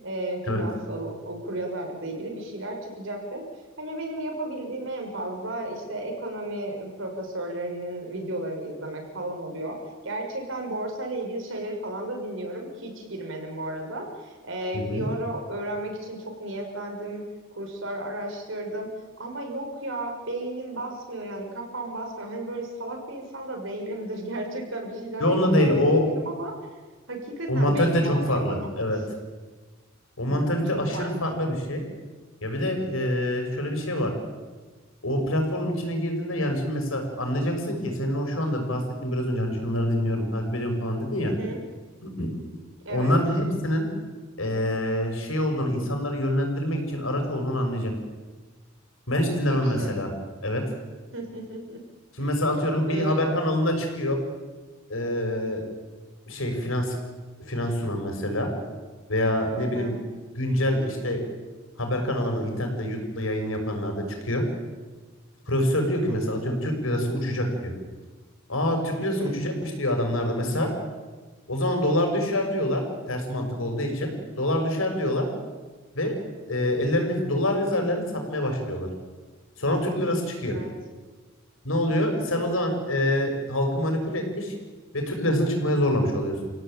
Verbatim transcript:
Eee, Evet. finansal okuryazarlıkla ilgili bir şeyler çıkacaktır. Hani, benim yapabildiğim en fazla, işte, ekonomi profesörlerinin videolarını izlemek falan oluyor. Gerçekten borsayla ilgili şeyleri falan da dinliyorum. Hiç girmedim bu arada. Hı Eee, bir hı. ara öğrenmek için çok niyetlendim, kurslar araştırdım ama yok ya, beynim basmıyor yani, kafam basmıyor. Hani, böyle salak bir insan da değilimdir. Gerçekten bir şeyler Yo, onunla değil. O öğrenebilirim ama o hakikaten mantalite beynim çok basmıyor farklı. hiç. Evet. O mantalite Çok aşırı farklı. farklı bir şey. Ya bir de eee, şöyle bir şey var. O platformun içine girdiğinde yani şimdi mesela anlayacaksın ki senin o şu anda bahsettiğin biraz önce hani şunları dinliyorum, takip ediyorum falan dedin Hı ya. hı. Onların Evet. hepsinin eee, şey olduğunu, insanları yönlendirmek için araç olduğunu anlayacaksın. Ben hiç dinlemem mesela. Kesinlikle. Evet. Şimdi mesela atıyorum bir haber Eee kanalında çıkıyor. Eee, şey finans finans sunan mesela veya Hı ne bileyim hı. güncel işte haber kanallarında internette YouTube'da yayın yapanlar da çıkıyor. Profesör diyor ki mesela atıyorum Türk lirası uçacak diyor. Aa, Türk lirası uçacakmış diyor adamlar da mesela. O zaman dolar düşer diyorlar. Ters mantık olduğu için. Dolar düşer diyorlar. Ve e, ellerindeki dolar rezervlerini satmaya başlıyorlar. Sonra Türk lirası çıkıyor. Evet. Ne oluyor? Sen o zaman e, halkı manipüle etmiş ve Türk lirasını çıkmaya zorlamış oluyorsun.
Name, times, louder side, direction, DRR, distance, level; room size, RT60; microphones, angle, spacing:
voice 1, 0.0-3.4 3.8-9.8 10.0-17.2 17.5-18.9 19.2-26.5 27.1-28.7 30.3-30.6 30.9-31.4 41.2-41.6 42.8-43.2 49.3-50.0 51.1-51.8 52.2-53.3 59.6-60.0 69.0-69.5 80.4-80.7 82.1-82.4, right 1 dB, 70° right, 2 dB, 6.2 m, -34 dB
voice 2, 14.7-15.1 25.2-26.0 27.5-29.0 30.2-31.8 32.4-34.1 35.0-41.3 42.0-42.4 42.9-43.9 44.4-47.9 49.1-50.1 50.4-50.6 52.2-54.2 54.9-55.6 56.3-57.0 57.4-58.5 59.1-59.9 60.3-61.2 61.8-64.4 65.5-67.7 68.5-70.7 71.5-72.8 73.1-74.1 74.4-75.3 75.9-76.2 76.5-78.9 79.6-80.6 81.6-84.5 84.9-86.4, left 1 dB, 85° left, 4 dB, 6.5 m, -25 dB
29.5 x 17.0 x 9.2 m, 1.4 s
head